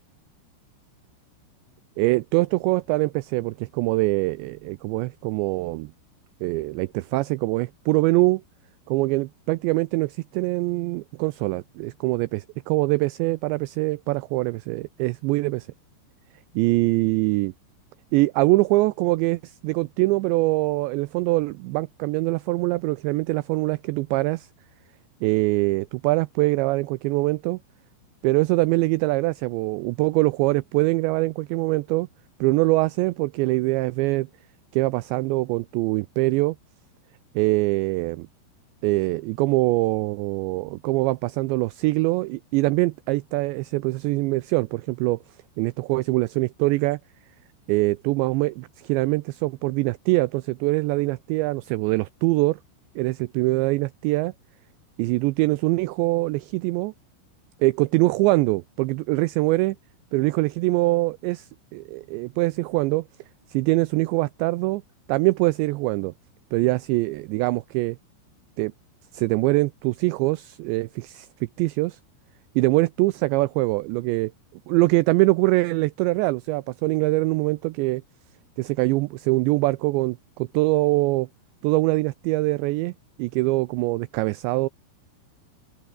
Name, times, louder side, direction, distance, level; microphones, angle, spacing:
voice 1, 2.0-5.9 6.4-8.4 8.9-15.7 16.6-17.5 18.1-24.5 25.2-27.6 28.2-32.1 32.4-34.3 34.7-36.6 37.4-38.3 38.8-45.2 45.6-47.0 47.7-52.6 53.0-54.3 55.0-56.9 57.6-59.8 60.1-63.1 63.5-64.8 65.1-66.1 66.5-68.0 68.6-68.7 69.1-71.3 71.6-72.0 72.6-74.3 74.7-78.0 78.6-81.3 81.6-82.9 83.2-84.7, right 21 dB, 85° right, 2.6 m, -23 dB
omnidirectional pair, 5.7 m